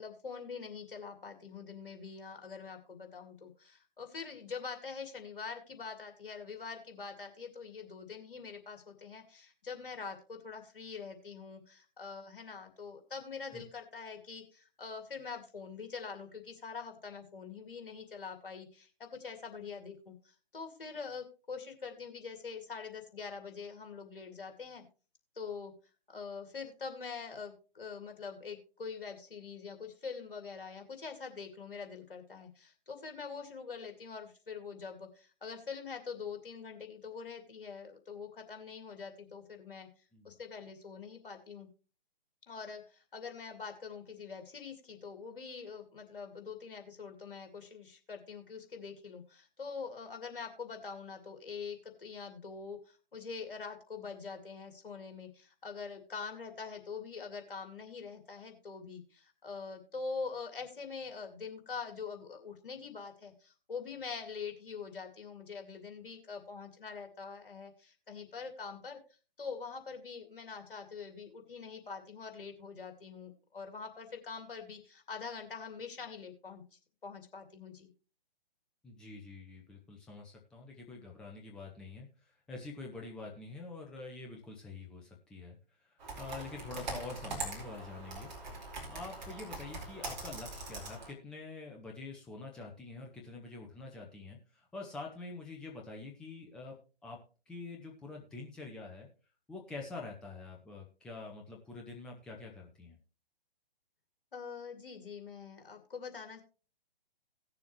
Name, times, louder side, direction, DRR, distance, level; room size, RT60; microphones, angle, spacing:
voice 1, 0.0-24.8 25.3-25.7 26.1-39.9 40.2-41.7 42.5-77.9 104.3-106.4, left 5 dB, 65° left, 5 dB, 2.5 m, -44 dB
voice 2, 78.8-88.3 88.9-96.8 97.0-97.2 97.5-99.1 99.5-103.0, left 3 dB, 5° left, 0 dB, 0.6 m, -46 dB
Computer keyboard, 86.0-91.1, right 2 dB, 50° right, 4.3 m, -42 dB
17.5 x 6.9 x 3.1 m, 0.34 s
figure-of-eight pair, 130°, 30 cm